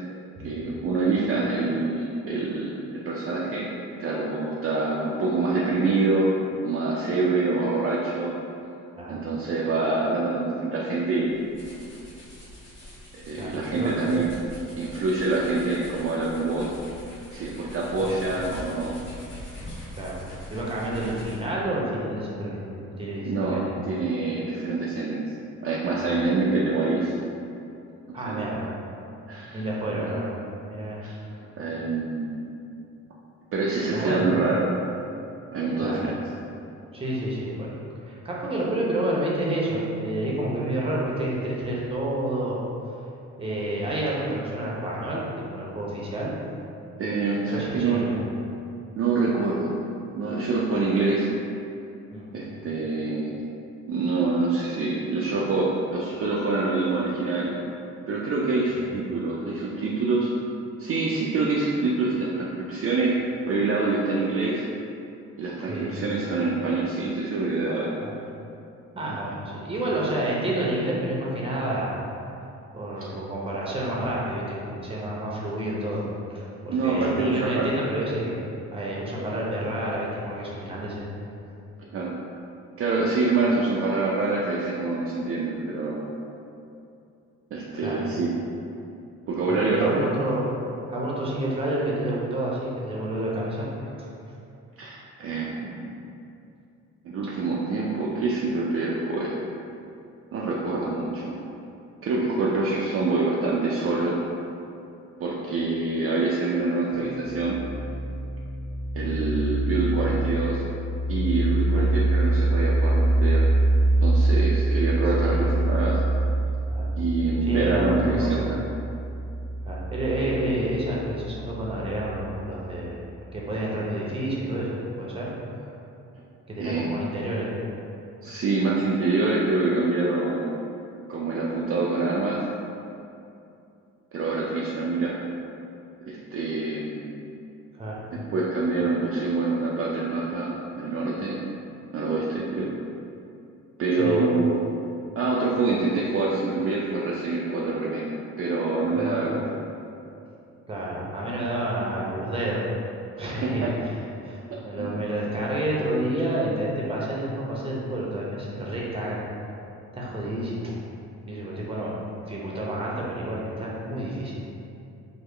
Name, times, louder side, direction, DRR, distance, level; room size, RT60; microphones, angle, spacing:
voice 1, 0.4-3.7 4.0-6.3 6.6-8.3 9.1-11.4 13.2-14.3 14.8-16.7 17.3-19.0 23.3-25.2 25.6-27.2 28.3-28.5 29.3-29.7 29.9-30.1 31.0-31.1 31.6-32.4 33.5-34.7 35.5-36.1 47.0-48.1 48.9-49.8 50.2-51.3 52.3-53.4 53.9-57.6 58.1-60.3 60.8-63.1 63.5-64.6 65.4-67.9 76.7-77.7 78.1-78.2 81.9-82.2 82.8-86.1 87.5-88.3 89.3-90.0 94.8-95.9 97.0-99.4 100.3-101.3 102.0-104.2 105.2-107.6 108.9-110.6 111.1-113.4 114.0-116.0 117.0-118.6 126.6-126.9 128.2-130.5 131.1-132.4 134.1-135.2 136.1-137.1 138.1-140.5 140.8-141.4 141.9-142.7 143.8-144.7 145.1-148.0 148.4-149.6 153.2-153.7 154.5-154.9, right 3 dB, 50° right, -4 dB, 0.4 m, -26 dB
sound 1, 11.2-21.6, equal, 40° left, 1.4 m, -43 dB
voice 2, 13.4-13.9 18.0-18.1 19.9-20.2 20.5-22.7 23.0-23.7 25.9-26.4 28.1-28.7 29.5-30.4 30.7-31.0 33.9-34.3 35.8-36.1 36.9-37.7 38.0-42.6 43.4-46.4 47.5-48.2 52.1-52.5 58.7-58.9 65.7-65.9 68.0-68.1 68.9-72.0 72.7-76.0 76.3-78.4 78.7-81.1 87.8-88.1 89.5-90.5 90.9-93.7 94.0-94.1 97.2-97.3 111.7-111.9 115.2-115.4 116.7-116.9 117.4-118.5 119.6-123.0 123.3-125.3 126.5-127.5 137.7-138.0 144.0-144.2 148.9-149.3 150.7-152.6 153.2-153.7 154.2-159.2 159.9-160.7 161.3-162.0 162.3-164.3, right 1 dB, 20° right, -4 dB, 0.7 m, -29 dB
sound 2, 106.9-122.3, right 2 dB, 80° left, 0.9 m, -25 dB
3.5 x 2.1 x 3.3 m, 2.6 s
cardioid pair, 90°, 30 cm